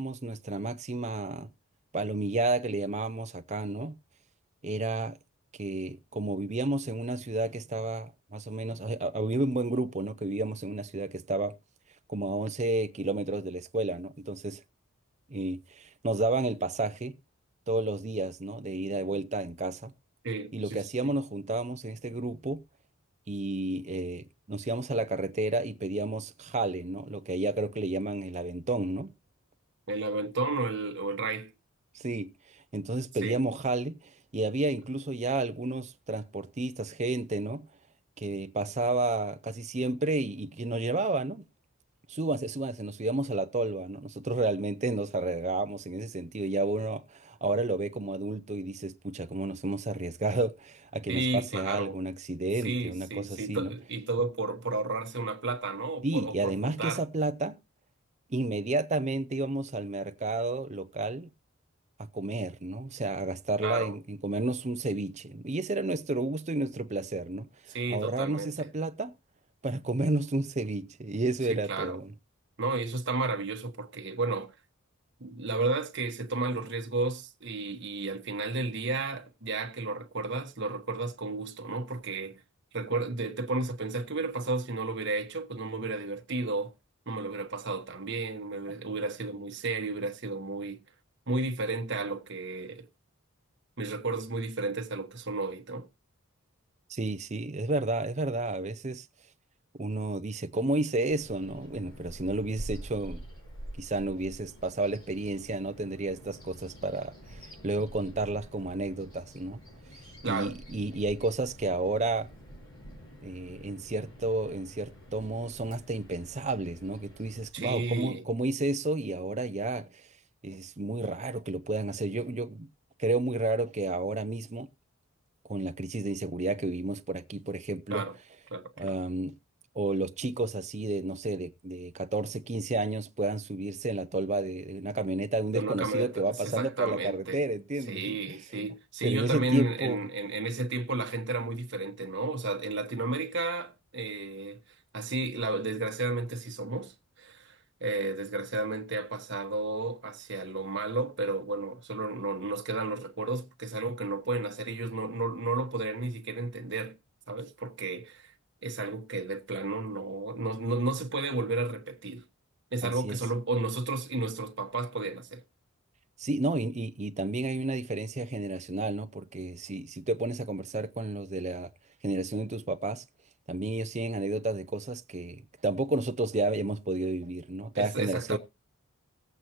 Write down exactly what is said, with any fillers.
nuestra máxima palomillada que le llamábamos acá, ¿no? Era que como vivíamos en una ciudad que estaba más o menos, ha- ha- había un buen grupo, ¿no? Que vivíamos en una ciudad que estaba como a once kilómetros de la escuela, ¿no? Entonces, eh, nos daban el pasaje todos los días, ¿no? De ida y vuelta en casa. Sí, Y lo sí, que sí, hacíamos, sí. nos juntábamos en este grupo y eh, nos íbamos a la carretera y pedíamos jale, ¿no? Lo que allá creo que le llaman el aventón, ¿no? ¿El aventón o el, o el raid? Sí, entonces Sí, pedíamos jale y había incluso ya algunos transportistas, gente, ¿no? Que pasaba casi siempre y, y que nos llevaba, ¿no? Súbanse, súbanse, nos subíamos a la tolva, ¿no? Nosotros realmente nos arriesgábamos en ese sentido. Ya uno ahora lo ve como adulto y dices, pucha, ¿cómo nos hemos arriesgado a que nos sí, pase algo, un claro. accidente, Sí, una sí, cosa sí. así, to- ¿no? Y todo por, por ahorrarse una plata, ¿no? O por, Sí, o y por además que esa juntar. plata, inmediatamente íbamos al mercado local a comer, ¿no? O sea, a gastarla en, Claro. en comernos un ceviche. Y ese era nuestro gusto y nuestro placer, ¿no? Sí, Ahorrarnos esa totalmente. plata para comernos un ceviche. Y eso Sí, era todo. claro. No, y eso está maravilloso porque, bueno, la verdad es que se toman los riesgos y, y al final del día, ya que lo recuerdas, lo recuerdas con gusto, ¿no? Porque recuer- te, te pones a pensar qué hubiera pasado si no lo hubiera hecho, pues no me hubiera divertido, no me lo hubiera pasado tan bien, me hubiera hubiera sido muy serio, hubiera sido muy, muy diferente a lo que, mis recuerdos muy diferentes a lo que son hoy, ¿no? Sí, sí, es verdad, es verdad. A veces uno dice, ¿cómo hice eso, no? Bueno, pero si no lo hubieses hecho, quizá no hubieses pasado la experiencia, no tendría estas cosas para luego contarlas como anécdotas, ¿no? Claro. Y, y, y hay cosas que ahora eh, en cierto, en cierto modo son hasta impensables, ¿no? Que tú dices, wow, ¿cómo, Sí, cómo hice eso? Y ahora ya es muy raro que lo puedan hacer. Yo, yo creo muy raro que ahora mismo, con la crisis de inseguridad que vivimos por aquí, por ejemplo, claro, claro, claro. am, o los chicos así de, no sé, de, de catorce quince años puedan subirse en la tolva de, de una camioneta de un De una desconocido que camioneta, va sí, pasando por la carretera, exactamente. ¿entiendes? Sí, sí. Sí, Pero en yo ese también en, tiempo, en, en ese tiempo la gente era muy diferente, ¿no? O sea, en Latinoamérica, eh, así, la, desgraciadamente así somos. Eh, desgraciadamente ha pasado hacia lo malo, pero bueno, solo no, nos quedan los recuerdos porque es algo que no pueden hacer. Ellos no, no, no lo podrían ni siquiera entender, ¿sabes? Porque es algo que de plano no, no, no, no se puede volver a repetir. Es algo así que es. solo o nosotros y nuestros papás podían hacer. Sí, no, y, y- y también hay una diferencia generacional, ¿no? Porque si, si te pones a conversar con los de la generación de tus papás, también ellos tienen anécdotas de cosas que tampoco nosotros ya hemos podido vivir, ¿no? Cada Es generación exacto.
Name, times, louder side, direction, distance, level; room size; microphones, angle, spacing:
voice 1, 0.0-1.5 1.9-4.0 4.6-5.2 5.6-11.5 12.1-14.6 15.3-17.2 17.7-19.9 20.5-22.6 23.3-29.1 31.9-37.7 38.2-41.4 42.1-53.7 56.0-57.6 58.3-61.3 62.1-69.1 69.6-72.1 96.9-99.1 99.8-103.2 103.8-109.6 110.2-112.3 113.2-120.0 120.4-122.7 123.0-124.7 125.5-128.0 128.8-129.3 129.8-138.2 138.5-138.7 139.0-140.0 162.8-163.2 166.2-171.7 172.0-173.0 173.5-178.4, right 2 dB, 30° right, 0.6 m, -31 dB
voice 2, 20.2-21.1 29.9-31.5 33.2-33.4 51.1-52.0 52.6-57.0 63.6-64.0 67.7-68.7 71.5-72.0 72.6-74.5 75.2-82.4 82.7-86.7 87.1-90.8 91.3-92.9 93.8-95.9 110.2-110.5 117.5-118.2 127.9-128.2 128.5-128.9 135.5-137.4 137.9-144.6 144.9-157.0 157.3-158.3 158.6-162.2 162.7-165.4 177.7-178.4, right 3 dB, 55° right, 1.3 m, -32 dB
Bird vocalization bird call bird song, 101.1-117.5, equal, 80° left, 7.5 m, -47 dB
18.0 x 8.1 x 3.0 m
head